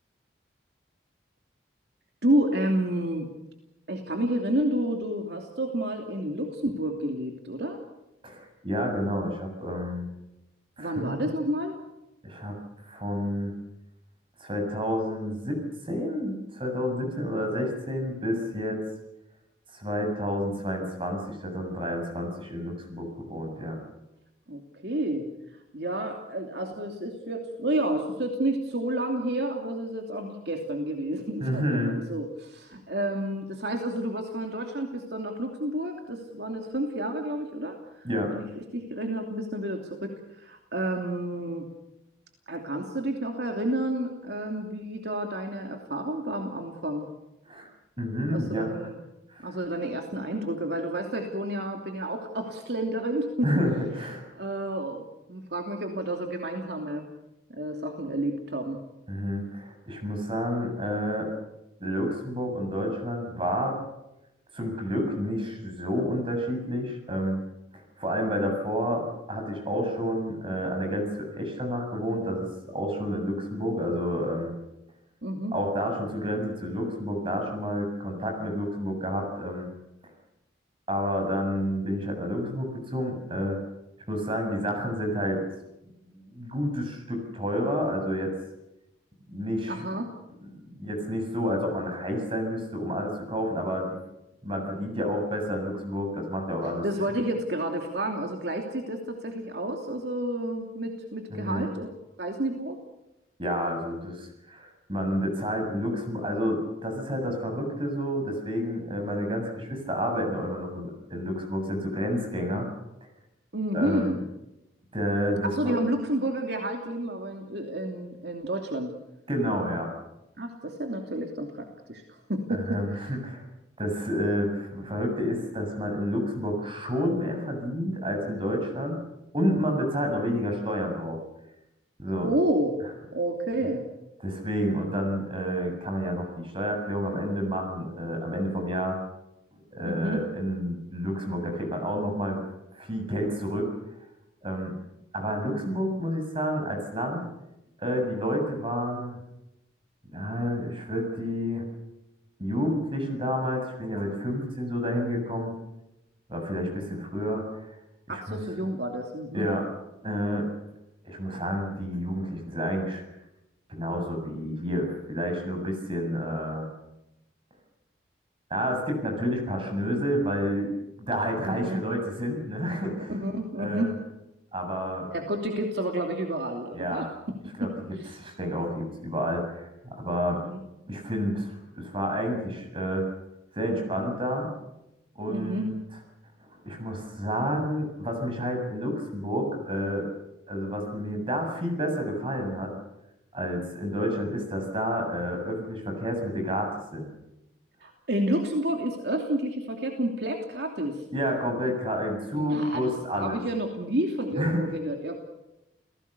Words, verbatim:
Du, ähm, ich kann mich erinnern, du du hast doch mal in Luxemburg gelebt, oder? Ja, genau. Ich habe, ähm, Wann war das fünf noch mal? ich habe von zweitausendsiebzehn zweitausendsiebzehn oder sechzehn bis jetzt zweitausendzweiundzwanzig, zweitausenddreiundzwanzig in Luxemburg gewohnt, ja. Okay. Ja, äh, also es ist jetzt, na ja, es ist jetzt nicht so lang her, aber es ist jetzt auch nicht gestern gewesen, sagen wir mal Mhm. so. Ähm, das heißt also, du warst vorher in Deutschland, bist dann nach Luxemburg. Das waren jetzt fünf Jahre, glaube ich, oder? Wenn Ja. ich richtig gerechnet habe, und bist dann wieder zurück. Ähm, äh, kannst du dich noch erinnern, ähm, wie da deine Erfahrung war am Anfang? Mhm, ja. Also, also deine ersten Eindrücke, weil du weißt ja, ich wohne ja, bin ja auch Ausländerin. äh, und frage mich, ob wir da so gemeinsame äh, Sachen erlebt haben. Mhm. Ich muss sagen, äh, Luxemburg und Deutschland war zum Glück nicht so unterschiedlich. Ähm, vor allem, weil davor hatte ich auch schon äh, an der Grenze zu Echternach gewohnt. Das ist auch schon in Luxemburg. Also ähm, Mhm. auch da schon zur Grenze zu Luxemburg, da schon mal Kontakt mit Luxemburg gehabt. Ähm, aber dann bin ich halt nach Luxemburg gezogen. Äh, ich muss sagen, die Sachen sind halt ein gutes Stück teurer. Also jetzt nicht, Aha. jetzt nicht so, als ob man reich sein müsste, um alles zu kaufen, aber man verdient ja auch besser in Luxemburg. Das macht ja auch alles Das wollte ich jetzt gerade fragen. Also gleicht sich das tatsächlich aus, also mit, mit Gehalt und Mhm. Preisniveau? Ja, also das, man bezahlt in Luxemburg, also das ist halt das Verrückte so, deswegen, äh, meine ganzen Geschwister arbeiten auch immer noch in Luxemburg, sind so Grenzgänger. Ähm, Mhm. der, Ach das so, die haben Ver Luxemburger Gehalt, leben aber in, in, in Deutschland. genau, ja. Ach, das ist ja natürlich dann praktisch. Ähm, das äh, Verrückte ist, dass man in Luxemburg schon mehr verdient als in Deutschland und man bezahlt noch weniger Steuern drauf. So. Oh, okay. Deswegen, und dann äh, kann man ja noch die Steuererklärung am Ende machen, äh, am Ende vom Jahr Mhm. äh, in Luxemburg, da kriegt man auch nochmal viel Geld zurück. Ähm, aber in Luxemburg, muss ich sagen, als Land, äh, die Leute waren, ja, ich würde die Jugendlichen damals, ich bin ja mit fünfzehn so dahin gekommen, war vielleicht ein bisschen früher. Ach Ich so, so muss, jung war das. Mhm. ja, äh, ich muss sagen, die Jugendlichen sind eigentlich genauso wie hier. Vielleicht nur ein bisschen, äh, ja, es gibt natürlich ein paar Schnösel, weil da halt reiche Mhm. Leute sind, ne? Mhm. äh, Mhm. Ja aber Gott, die gibt es aber, glaube ich, überall. Ja. ja, ich glaube, die gibt es, ich denke auch, die gibt es überall. Aber Mhm. ich finde, es war eigentlich äh, sehr entspannt da. Und Mhm. ich muss sagen, was mich halt in Luxemburg, äh, also was mir da viel besser gefallen hat als in Deutschland, ist, dass da äh, öffentliche Verkehrsmittel gratis sind. In Luxemburg ist öffentlicher Verkehr komplett gratis. Ja, komplett gerade Zug, Bus, Was? Habe ich ja alles. noch nie von irgendwo gehört. Ja,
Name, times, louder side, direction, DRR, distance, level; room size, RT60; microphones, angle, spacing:
voice 1, 2.2-3.3 3.9-7.8 10.8-11.8 24.5-25.3 25.7-41.7 42.5-47.1 48.3-49.0 49.4-53.5 54.3-57.1 57.5-58.8 75.2-75.5 89.7-90.1 96.8-101.9 102.2-102.8 113.5-114.2 115.4-118.9 120.4-122.8 132.2-132.8 133.1-133.8 139.8-140.2 158.1-159.5 171.4-171.8 173.1-173.9 175.1-177.7 178.0-178.2 180.3-180.6 185.3-185.7 197.8-201.0 202.3-205.2, right 1 dB, 65° right, 3 dB, 2.9 m, -30 dB
voice 2, 8.2-10.1 10.8-11.2 12.2-12.6 12.9-13.5 14.4-18.8 19.7-23.8 31.4-32.0 38.0-38.3 47.5-47.7 48.0-48.7 49.3-49.5 53.4-54.2 59.1-61.3 61.8-63.8 64.5-67.4 67.7-74.5 75.5-79.7 80.9-83.6 84.1-85.4 86.1-88.3 89.3-89.8 90.4-90.5 90.8-93.9 94.4-96.9 101.3-101.7 103.4-112.7 113.7-114.2 114.9-115.7 119.3-119.9 122.5-123.4 123.8-129.0 129.3-131.2 132.0-132.3 134.2-139.0 139.7-142.4 142.7-143.7 144.4-144.7 145.1-147.2 147.8-149.2 150.1-151.6 152.4-155.5 156.3-157.4 158.1-158.4 159.3-159.6 160.0-160.5 161.0-163.0 163.7-166.7 168.5-170.7 171.0-173.1 173.6-173.9 174.5-175.1 176.7-177.1 177.6-177.7 178.1-180.4 180.9-183.1 183.5-184.5 185.2-185.7 186.6-190.1 190.5-192.7 193.3-197.1 201.1-203.4 204.3-204.6, equal, 30° right, 4 dB, 7.5 m, -29 dB
29.5 x 18.0 x 6.9 m, 0.90 s
head